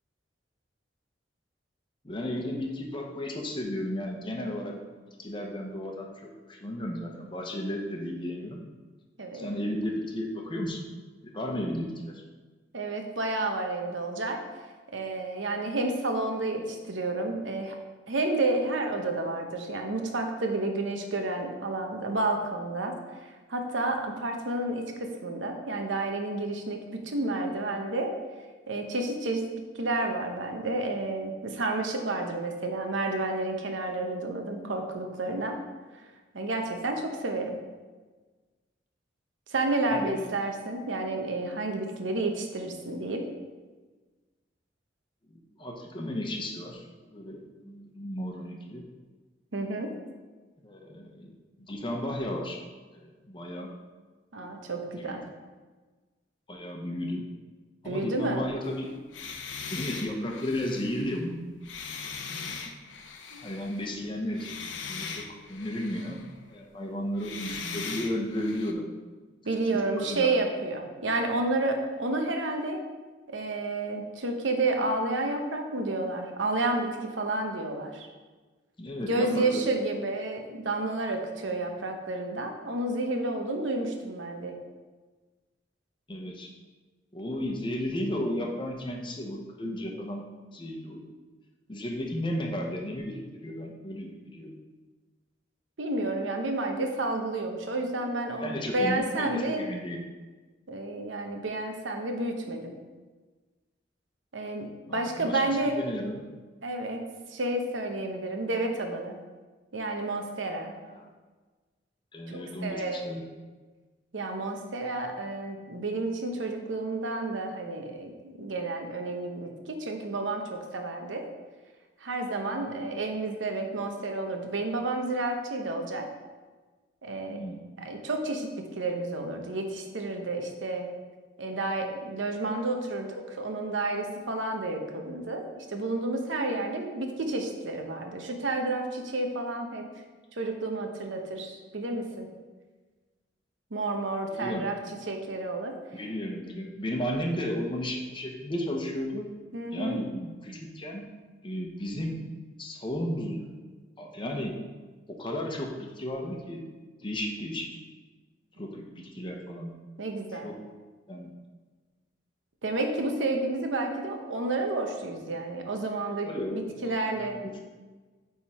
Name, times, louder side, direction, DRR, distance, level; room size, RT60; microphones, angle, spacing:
voice 1, 2.0-4.7 5.2-8.6 9.3-10.8 11.2-12.2 39.8-40.2 45.3-48.8 50.6-51.3 51.6-52.6 52.9-53.7 55.0-55.2 56.5-57.3 57.8-58.9 59.7-61.4 62.2-62.6 63.4-64.6 64.8-66.2 66.5-68.8 69.7-70.3 78.8-79.7 81.5-81.7 86.1-86.5 87.1-90.2 90.5-91.0 91.7-94.5 98.4-100.0 104.9-106.2 110.9-111.1 112.1-113.2 122.5-122.9 127.3-127.6 144.3-144.7 145.9-149.3 149.7-151.0 151.4-152.2 152.6-153.4 154.0-154.6 155.1-156.6 157.0-157.7 158.6-159.7 160.3-160.6 161.1-161.3 166.2-167.6, left 1 dB, 25° left, 1 dB, 0.9 m, -34 dB
voice 2, 12.7-14.4 14.9-17.8 18.1-22.9 23.2-28.1 28.7-29.4 29.8-35.6 36.3-37.6 39.5-43.2 49.5-49.9 54.3-55.2 57.8-58.5 63.3-63.5 69.4-72.8 73.3-78.1 79.0-84.5 95.8-99.6 100.7-102.7 104.3-105.8 106.6-107.0 107.3-109.1 109.7-110.7 112.3-113.1 114.1-121.2 122.0-126.1 127.0-127.4 127.8-130.9 131.4-139.8 140.4-142.3 143.7-144.7 145.1-145.8 149.5-150.0 160.0-160.5 162.6-167.4, right 2 dB, 85° right, 3 dB, 0.9 m, -30 dB
sound 1, 58.6-64.1 64.3-66.4 67.2-68.7, left 5 dB, 85° left, 0.7 m, -40 dB
9.2 x 3.7 x 4.2 m, 1.3 s
head